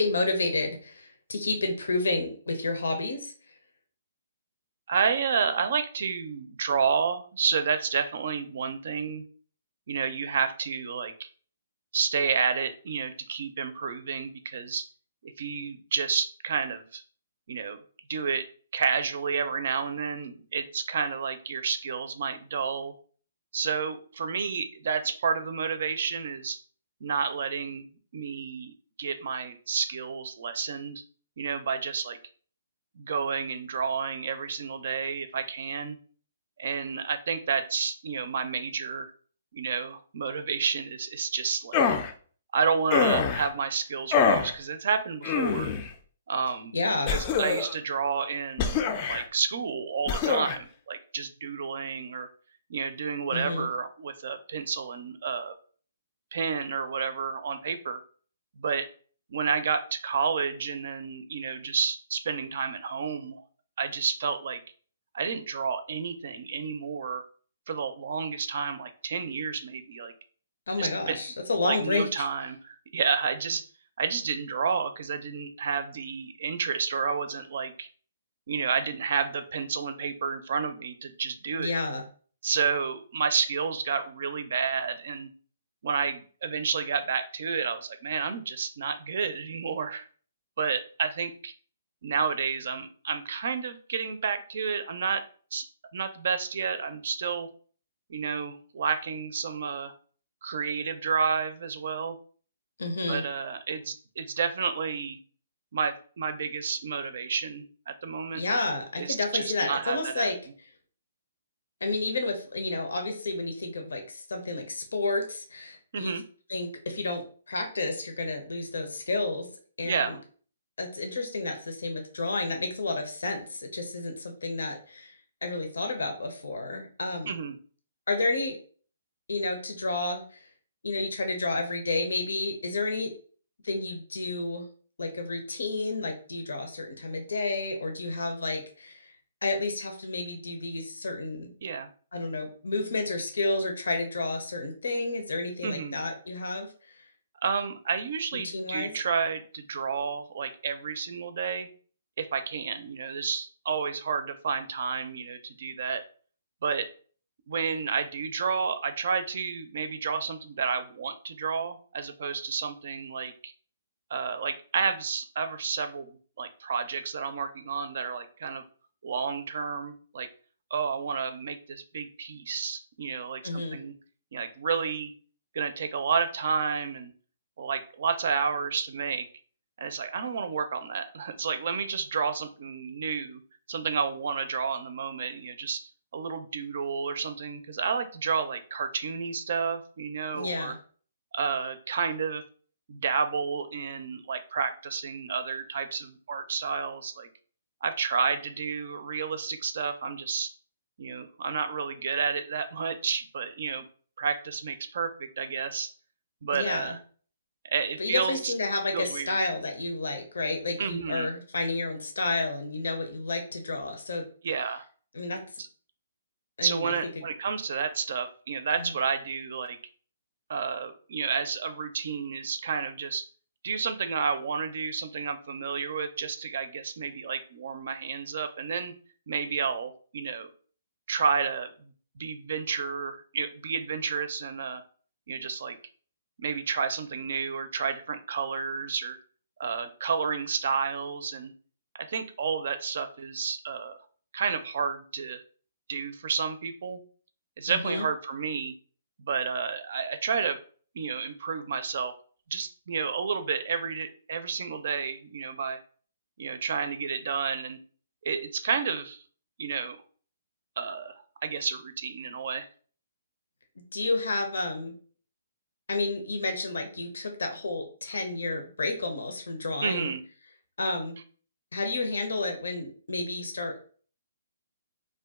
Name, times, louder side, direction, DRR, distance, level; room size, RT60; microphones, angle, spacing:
voice 1, 0.0-3.3 46.7-47.1 53.3-53.7 70.7-72.3 81.6-82.0 102.8-103.2 108.3-110.4 111.8-116.2 116.5-119.5 119.8-120.2 120.8-125.2 125.4-127.4 128.1-128.6 129.3-130.4 130.8-133.1 133.6-134.6 135.0-139.1 139.4-141.5 142.1-147.1 148.4-148.9 173.4-173.8 190.3-190.7 206.5-206.9 208.0-214.2 215.1-215.4 216.6-216.9 218.8-218.9 247.7-248.1 263.9-264.9 265.9-270.1 270.8-271.1 271.7-273.9, left 2 dB, 85° left, 4 dB, 0.6 m, -30 dB
voice 2, 4.9-9.2 9.9-11.3 11.9-14.8 15.2-17.0 17.5-17.8 18.1-18.4 18.7-22.9 23.5-26.6 27.0-27.9 28.1-31.0 31.4-32.2 33.0-36.0 36.6-39.1 39.5-41.8 42.5-45.7 46.3-46.8 47.1-48.8 49.1-52.3 52.7-55.5 56.3-58.0 58.6-58.9 59.3-63.4 63.8-64.6 65.1-67.3 67.7-70.1 70.8-71.2 71.6-73.6 74.0-77.9 78.5-81.7 82.4-85.3 85.8-90.1 90.6-91.5 92.0-95.2 95.5-95.7 95.9-97.5 98.1-99.9 100.4-102.2 103.1-105.2 105.7-108.4 109.0-110.3 115.9-116.2 119.8-120.2 127.3-127.6 141.6-141.9 145.6-146.0 147.4-151.7 152.2-156.0 156.6-156.9 157.5-163.5 164.1-168.6 169.0-170.3 170.7-173.9 174.3-175.1 175.5-177.1 177.6-179.3 179.8-183.4 183.7-190.8 191.3-192.4 192.9-197.3 197.8-200.5 201.0-203.8 204.2-205.9 206.4-207.0 207.7-208.5 208.9-209.4 210.8-211.3 214.4-214.9 215.6-215.7 216.6-219.8 220.5-223.2 223.6-228.9 229.3-230.5 231.1-234.8 235.3-235.8 236.4-239.2 239.6-241.5 242.0-244.0 244.3-245.4 245.9-247.0 247.6-248.8 249.2-250.6 250.9-252.1 252.5-255.8 256.4-257.8 258.2-259.2 259.6-260.0 260.8-262.7 268.1-268.2 269.8-270.2, right 6 dB, 60° right, 10 dB, 0.4 m, -30 dB
sound 1, 41.7-42.1 42.9-43.5 44.1-44.5 45.2-45.9 47.1-47.8 48.6-49.2 50.1-50.6, left 6 dB, 30° left, 0.4 m, -25 dB
2.5 x 2.2 x 3.5 m, 0.43 s
hypercardioid pair, 150°, 0 cm